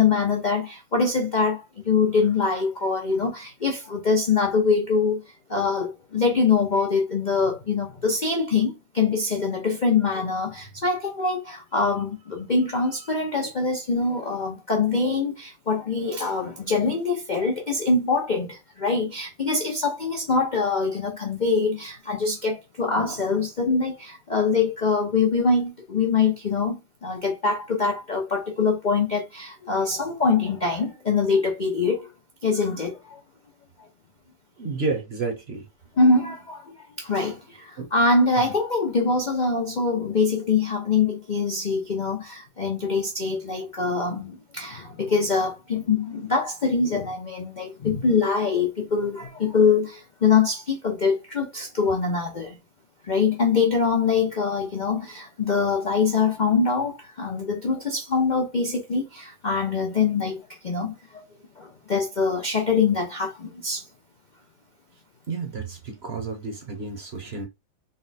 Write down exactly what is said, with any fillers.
the manner that what is it that you didn't like, or you know if there's another way to uh, let you know about it in the you know the same thing can be said in a different manner. So I think like um, being transparent as well as you know uh, conveying what we um, genuinely felt is important, right? Because if something is not uh, you know conveyed and just kept to ourselves, then like uh, like uh, we, we might we might you know uh, get back to that uh, particular point at uh, some point in time in a later period, isn't it? Yeah, exactly. Mm-hmm. Right. And uh, I think like divorces are also basically happening because you know in today's state like um, because uh, people, that's the reason. I mean like people lie, people people do not speak of their truth to one another, right? And later on like uh, you know the lies are found out and the truth is found out basically, and uh, then like you know there's the shattering that happens. Yeah, that's because of this again social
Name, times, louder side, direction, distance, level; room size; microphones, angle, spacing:
voice 1, 0.0-5.2 5.5-32.1 32.4-33.2 36.0-36.7 37.0-52.6 53.0-61.2 61.6-63.8, left 4 dB, 80° left, 0.4 m, -24 dB
voice 2, 34.6-35.7 37.8-37.9 38.4-38.5 65.3-67.5, right 4 dB, 45° right, 0.9 m, -31 dB
4.0 x 2.3 x 4.1 m
omnidirectional pair, 2.0 m